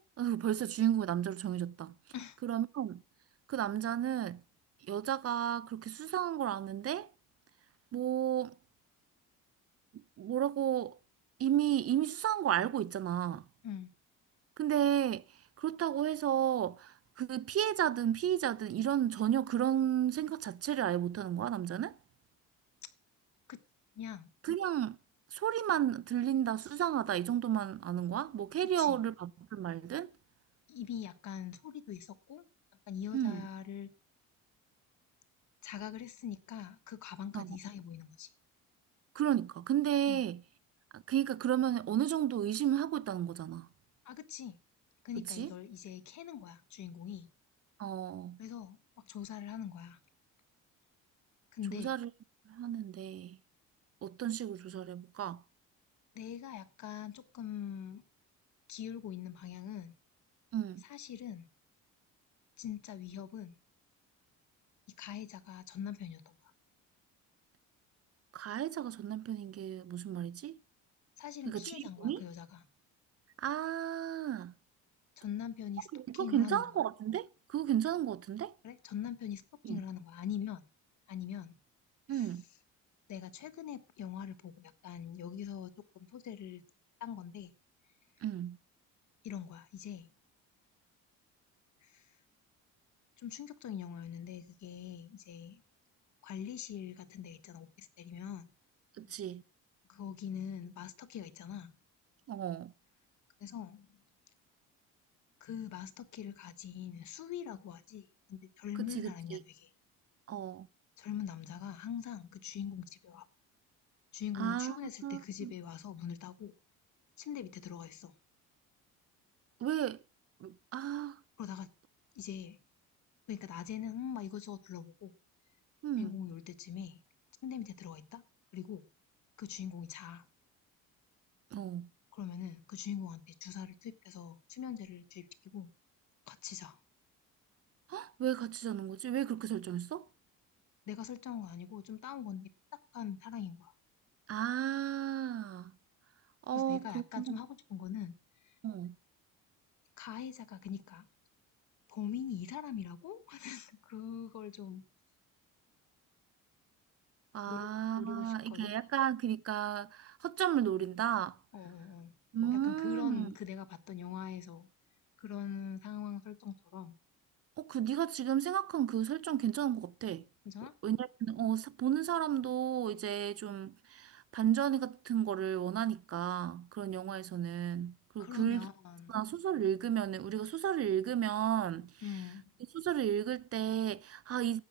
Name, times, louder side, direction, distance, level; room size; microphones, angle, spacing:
voice 1, 0.0-1.9 2.4-3.0 3.5-4.4 4.9-7.1 7.9-8.5 9.9-11.0 11.4-13.4 14.6-15.2 15.6-22.0 24.4-25.0 25.3-30.1 33.1-33.5 37.3-37.6 39.1-40.4 40.9-43.7 45.2-45.5 47.8-48.4 51.7-52.1 52.5-53.4 54.0-55.4 60.5-60.8 68.3-70.6 71.5-72.2 73.4-74.5 75.9-78.5 79.6-79.8 82.1-82.4 88.2-88.6 99.0-99.4 102.3-102.7 108.8-109.4 110.3-110.7 114.3-114.8 115.0-115.5 119.6-120.0 120.4-121.2 125.8-126.1 131.5-131.9 137.9-140.1 144.3-145.7 146.5-147.3 148.6-148.9 157.3-161.4 162.3-163.3 167.6-170.2 170.8-178.7 179.1-181.9 182.7-184.6, right 11 dB, 45° right, 0.7 m, -33 dB
voice 2, 24.0-24.3 28.8-29.0 30.7-32.4 32.9-33.9 35.6-38.3 40.1-40.2 44.0-44.6 45.0-47.3 48.4-48.8 49.1-50.0 51.5-51.9 56.1-58.0 58.7-59.9 60.8-61.4 62.6-63.5 64.9-66.4 71.2-72.6 75.2-75.9 76.1-76.6 78.6-80.6 81.1-81.5 82.1-82.3 83.1-86.6 87.0-87.5 89.2-90.1 91.8-92.0 93.2-95.6 96.2-98.5 99.0-99.1 99.9-101.7 103.4-103.9 105.4-109.7 111.0-113.3 114.1-116.5 117.2-118.1 121.4-121.7 122.1-122.6 123.3-125.2 126.0-127.0 127.4-128.2 128.5-128.8 129.4-130.2 132.1-135.3 135.5-135.7 136.3-136.8 140.9-142.5 142.9-143.7 146.5-148.1 150.0-151.1 151.9-154.8 157.5-158.8 161.5-162.1 162.5-164.7 165.2-166.9 170.4-170.7 178.2-179.2 182.0-182.5, left 9 dB, 55° left, 1.5 m, -43 dB
12.5 x 8.6 x 6.1 m
cardioid pair, 90°, 34 cm